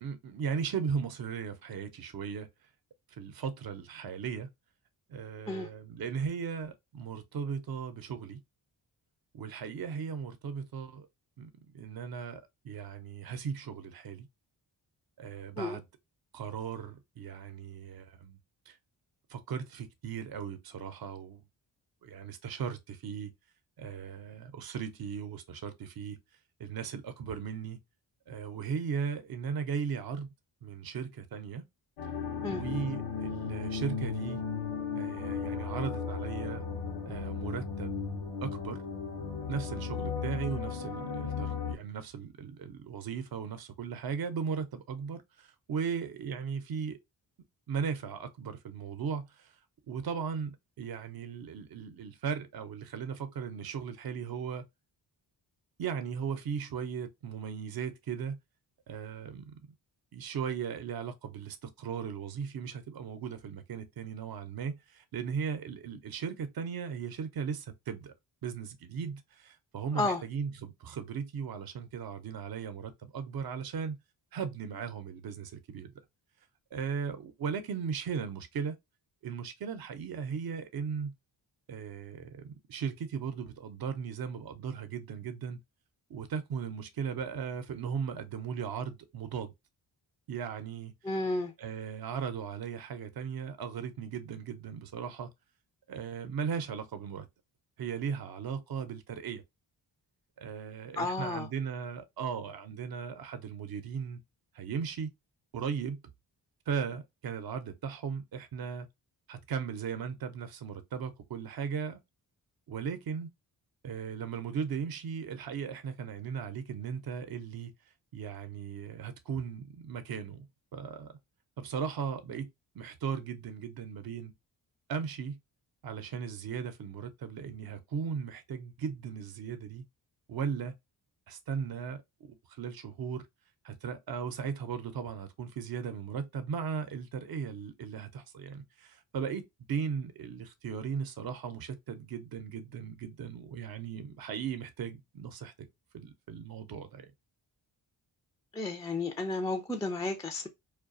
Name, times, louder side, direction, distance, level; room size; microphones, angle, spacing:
voice 1, 0.0-2.5 3.2-4.5 5.1-8.4 9.3-11.1 11.4-14.3 15.2-15.8 16.3-18.4 18.7-18.8 19.3-21.4 22.0-23.3 23.8-26.2 26.6-27.8 28.3-30.3 30.6-31.6 32.5-34.4 35.0-36.6 37.0-38.0 38.4-38.8 39.5-47.0 47.7-49.5 49.9-54.6 55.8-58.4 58.9-59.6 60.1-68.1 68.4-74.0 74.3-75.9 76.7-78.8 79.2-81.1 81.7-85.6 86.1-89.5 90.3-90.9 91.6-95.3 95.9-97.3 97.8-99.4 100.4-104.2 104.5-105.1 105.5-106.0 106.7-108.9 109.3-112.0 112.7-113.3 113.8-117.7 118.1-120.5 120.7-121.1 121.6-122.5 122.7-124.3 124.9-125.4 125.8-129.8 130.3-130.8 131.3-133.2 133.6-139.4 139.7-145.5 145.9-147.1, right 6 dB, 50° right, 0.6 m, -37 dB
sound 1, 32.0-41.7, left 6 dB, 85° left, 0.8 m, -35 dB
voice 2, 91.0-91.5 101.0-101.5 148.5-150.5, left 2 dB, 10° left, 0.4 m, -32 dB
2.3 x 2.3 x 2.5 m
cardioid pair, 60°, 46 cm